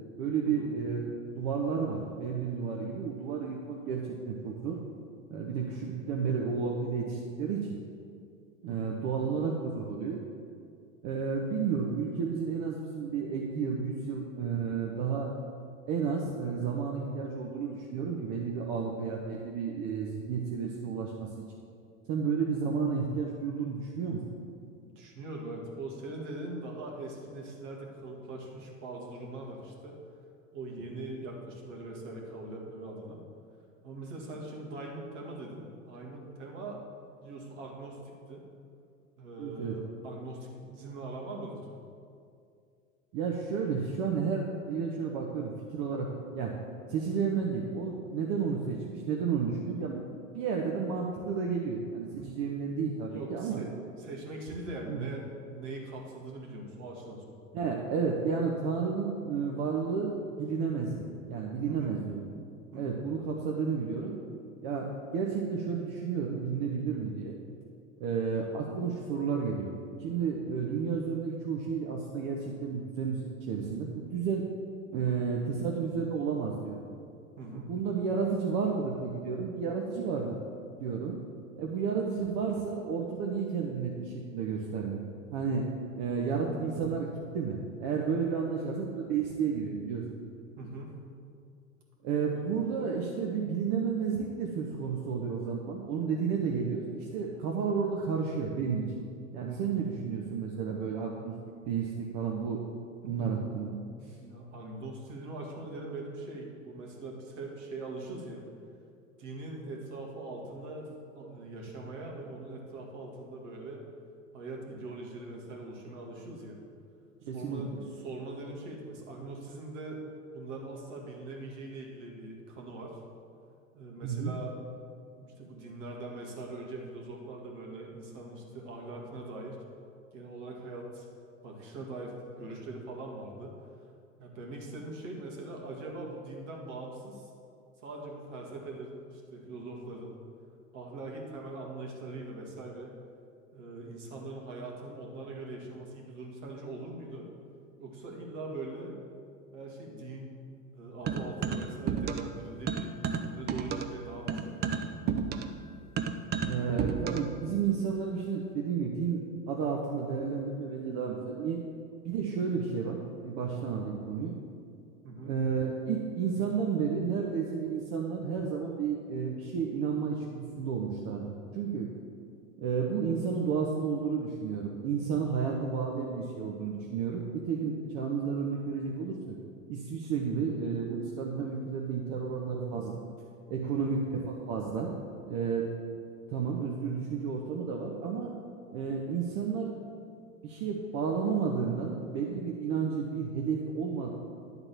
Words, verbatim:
Böyle bir e, duvarları var. Berlin duvarı gibi. O duvarı yıkmak gerçekten çok zor. E, bir de küçüklükten beri o algıyla yetiştikleri için e, doğal olarak da zor oluyor. E, bilmiyorum. Ülkemizin en az bizim bir elli yıl, yüz yıl e, daha en az e, zamana ihtiyaç olduğunu düşünüyorum ki belli bir algıya, belli bir e, zihniyet seviyesine ulaşması için. Sen böyle bir zamana ihtiyaç duyulduğunu düşünüyor musun? Düşünüyorum, evet. O senin dediğin daha eski nesillerde kalıplaşmış bazı durumlar var işte. O yeni yaklaşımları vesaire kabul etmeleri adına. Ama mesela sen şimdi Diamond Tema dedin. Diamond Tema biliyorsun agnostikti. Evet. Ee, agnostik dizinin alan mıdır? Ya şöyle, şu an her dine şöyle bakıyorum fikir olarak, yani seçeceğimden değil, o neden onu seçmiş, neden onu düşünüyor, yani bir yerde de mantıklı da geliyor, yani seçeceğimden değil tabii Yok, ki ama... Se seçmek istediği de yani ne, neyi kapsadığını biliyor musun, o açıdan sonra. He, evet, yani Tanrı'nın e, varlığı bilinemez, yani bilinemez diyor. Evet, bunu kapsadığını biliyorum. Ya gerçekten şöyle düşünüyorum, bilinebilir mi diye. E, aklıma şu sorular geliyor. Şimdi e, dünya üzerindeki çoğu şey aslında gerçekten bir düzen içerisinde. Bu düzen e, tesadüf üzerinde olamaz diyor. Bunda bir yaratıcı var mıdır peki diyorum. Bir yaratıcı vardır diyorum. E, bu yaratıcı varsa ortada niye kendini net bir şekilde göstermiyor? Hani e, yaratıcı insanlar gitti mi? Eğer böyle bir anlayış varsa burada deistliğe giriyor biliyorsun. Ee, burada işte bir bilinememezlik de söz konusu oluyor o zaman. Onun dediğine de geliyor. İşte kafalar orada karışıyor benim için. Yani sen ne düşünüyorsun mesela böyle agnostik, deistlik falan bu bunlar hakkında? Agnostikliği açma nedeni benim şey, bu mesela biz hep şeye alışırız ya. Dinin etrafı altında yaşamaya ve onun etrafı altında böyle hayat ideolojileri vesaire oluşmaya alışırız ya. Sorma, sorma dediğim şey, mesela agnostizmde bunların asla bilinemeyeceğiyle ilgili bir kanı var. Ee, mesela işte bu dinlerden vesaire önce filozoflar da böyle insanın işte ahlakına dair, genel olarak hayat bakışına dair görüşleri falan vardı. Yani demek istediğim şey mesela acaba bu dinden bağımsız sadece bu felsefelerin, işte filozofların ahlaki temel anlayışlarıyla vesaire e, insanların hayatını onlara göre yaşaması gibi bir durum sence olur muydu? Yoksa illa böyle her şey din, e, adı altında vesaire değerlendirildiği ve doğru bir şey daha var. Ee, bizim insanların bir şey dediğim gibi din adı altında değerlendirme bence daha güzel. Niye? Bir de şöyle bir şey var, bir baştan alayım konuyu. Ee, ilk insandan beri neredeyse bir insanlar her zaman bir, e, bir şeye inanma içgüdüsünde olmuşlar. Çünkü e, bu insanın doğasında olduğunu düşünüyorum. İnsanı hayata bağlı bir şey olduğunu düşünüyorum. Bir tek çağımızdan örnek verecek olursa İsviçre gibi e, bu İskandinav ülkelerinde intihar oranları fazla, ekonomik refah fazla. E, tamam, özgür düşünce ortamı da var ama e, insanlar bir şeye bağlanamadığından, belli bir inancı, bir hedefi olmadığı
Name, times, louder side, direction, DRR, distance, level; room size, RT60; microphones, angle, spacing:
voice 1, 0.2-4.8 5.3-7.8 8.6-10.2 11.0-15.3 15.9-21.3 22.1-24.2 39.4-39.8 43.1-46.1 46.3-46.5 46.9-50.0 50.3-53.6 54.9-55.0 57.5-62.2 62.7-64.1 64.6-64.9 65.1-67.3 68.0-69.7 70.0-74.4 74.9-76.8 77.5-80.4 80.8-81.2 81.6-85.0 85.3-85.6 86.0-90.0 92.0-98.8 99.3-101.3 101.7-102.6 103.1-103.7 117.2-117.6 124.0-124.3 156.5-159.2 159.5-161.6 162.0-163.0 163.2-164.3 165.2-171.9 172.6-179.2 179.7-183.0 183.5-184.9 185.3-185.6 186.3-188.3 188.7-189.7 190.4-194.1, right 6 dB, 45° right, 0 dB, 1.0 m, -32 dB
voice 2, 25.0-30.0 30.5-33.2 33.8-36.8 37.2-38.4 39.2-41.7 52.2-52.4 52.9-53.7 54.0-57.4 61.7-61.9 62.7-63.0 74.9-75.2 77.4-77.7 86.1-86.3 90.6-91.0 92.3-92.4 99.4-99.8 103.0-103.4 104.2-108.4 109.2-113.8 114.3-116.6 117.3-120.0 120.3-123.0 123.7-124.6 125.1-129.6 130.1-131.1 131.4-133.5 134.2-137.3 137.8-140.2 140.7-142.9 143.5-147.3 147.8-148.9 149.5-150.3 150.7-153.0 153.3-154.6 165.0-165.3 183.6-184.0, right 2 dB, 65° right, -1 dB, 1.9 m, -42 dB
sound 1, 151.1-152.4 152.7-157.4, right 6 dB, 25° right, 0.5 m, -32 dB
11.0 x 4.0 x 7.2 m, 2.3 s
figure-of-eight pair, 80°, 40 cm